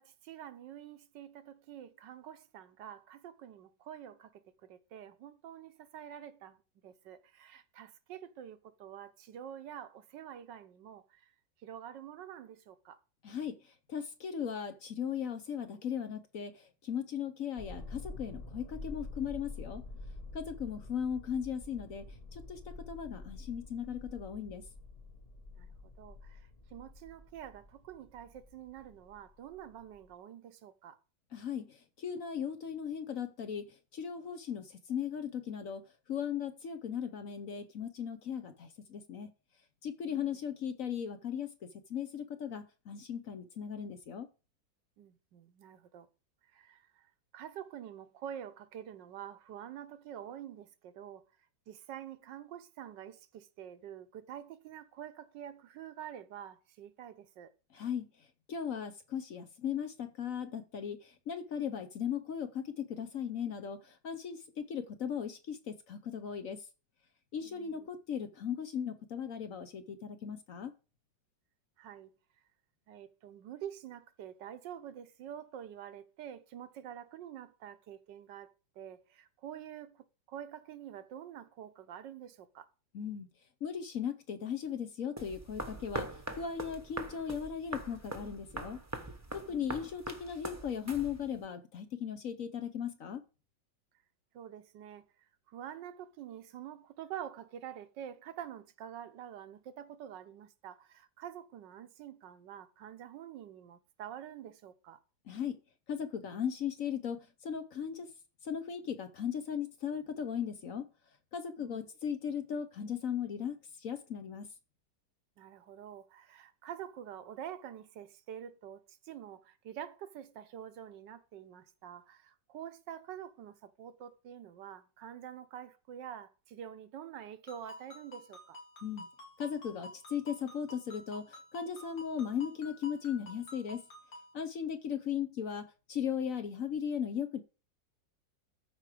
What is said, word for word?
父が入院していた時、看護師さんが家族にも声をかけてくれて、本当に支えられたんです。助けるということは治療やお世話以外にも広がるものなんでしょうか？はい。助けるは治療やお世話だけではなくて、気持ちのケアや家族への声かけも含まれますよ。家族も不安を感じやすいので、ちょっとした言葉が安心につながることが多いんです。なるほど。気持ちのケアが特に大切になるのはどんな場面が多いんでしょうか？はい。急な容体の変化だったり、治療方針の説明があるときなど、不安が強くなる場面で気持ちのケアが大切ですね。じっくり話を聞いたり、わかりやすく説明することが安心感につながるんですよ。うんうん、なるほど。家族にも声をかけるのは不安な時が多いんですけど、実際に看護師さんが意識している具体的な声かけや工夫があれば知りたいです。はい。今日は少し休めましたかだったり、何かあればいつでも声をかけてくださいねなど、安心できる言葉を意識して使うことが多いです。印象に残っている看護師の言葉があれば教えていただけますか？はい。えっと、無理しなくて大丈夫ですよと言われて気持ちが楽になった経験があって、こういうこ声かけにはどんな効果があるんでしょうか？うん、無理しなくて大丈夫ですよという声かけは不安や緊張を和らげる効果があるんですよ。特に印象的な変化や反応があれば具体的に教えていただけますか？そうですね。不安な時にその言葉をかけられて肩の力が抜けたことがありました。家族の安心感は患者本人にも伝わるんでしょうか？はい。家族が安心していると、その患者、その雰囲気が患者さんに伝わることが多いんですよ。家族が落ち着いていると患者さんもリラックスしやすくなります。なるほど。家族が穏やかに接していると父もリラックスした表情になっていました。こうした家族のサポートっていうのは患者の回復や治療にどんな影響を与えるんでしょうか？うん。家族が落ち着いてサポートすると、患者さんも前向きな気持ちになりやすいです。安心できる雰囲気は治療やリハビリへの意欲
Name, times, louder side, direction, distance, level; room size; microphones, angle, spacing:
voice 1, 0.0-11.3 11.6-13.0 25.5-31.0 40.0-40.4 45.0-46.1 46.4-51.3 51.7-57.5 67.4-67.9 71.8-72.1 72.9-82.7 89.5-89.9 94.3-105.0 111.6-111.9 115.4-128.6, right 10 dB, 75° right, 1.4 m, -47 dB
voice 2, 13.2-19.8 20.3-24.6 31.3-33.6 33.9-35.8 36.1-39.3 39.8-41.5 41.9-44.3 57.7-58.1 58.5-66.6 67.3-70.7 82.9-83.3 83.6-88.8 89.3-93.2 105.3-105.6 105.9-108.1 108.4-110.9 111.3-114.5 128.8-129.0 129.4-133.8 134.3-137.4, left 8 dB, 55° left, 1.1 m, -37 dB
sound 1, 17.6-30.1, left 2 dB, 25° left, 1.1 m, -48 dB
Running Loud, 85.2-91.4, right 2 dB, 10° right, 0.8 m, -42 dB
Ringtone, 127.5-134.3, left 1 dB, 85° left, 3.1 m, -51 dB
13.0 x 4.8 x 4.9 m
omnidirectional pair, 2.0 m